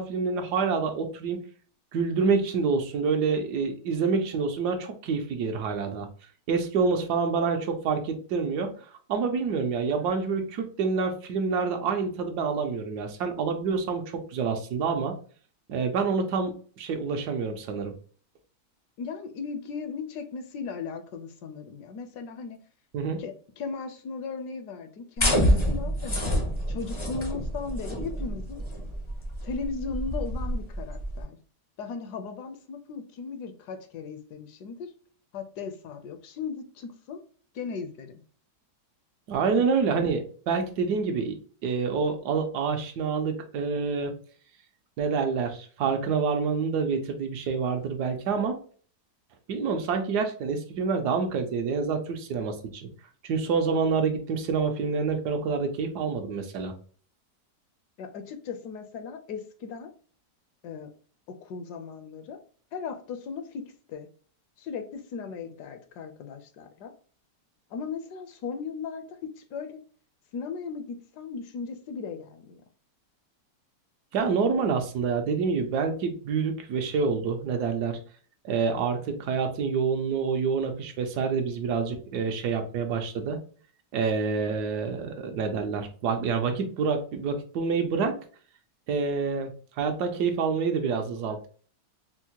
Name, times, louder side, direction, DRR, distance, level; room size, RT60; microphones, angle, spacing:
voice 1, 0.0-1.4 1.9-6.1 6.5-15.1 15.7-17.9 22.9-23.2 39.3-41.4 41.6-44.1 45.0-48.6 49.5-52.9 53.2-56.7 74.1-78.0 78.4-83.4 83.9-88.1 88.9-89.5 89.8-91.5, right 5 dB, 75° right, 5 dB, 1.1 m, -27 dB
voice 2, 19.0-22.6 23.0-26.2 26.7-28.6 29.4-31.4 31.8-34.9 35.3-37.2 37.5-38.2 39.5-39.7 58.0-59.9 60.6-60.9 61.3-62.4 62.7-64.1 64.6-66.9 67.7-69.0 69.4-69.8 70.3-72.6, left 5 dB, 75° left, 7 dB, 1.1 m, -37 dB
sound 1, 25.2-31.2, equal, 50° left, 0.3 m, -27 dB
4.4 x 2.1 x 2.8 m, 0.44 s
omnidirectional pair, 1.9 m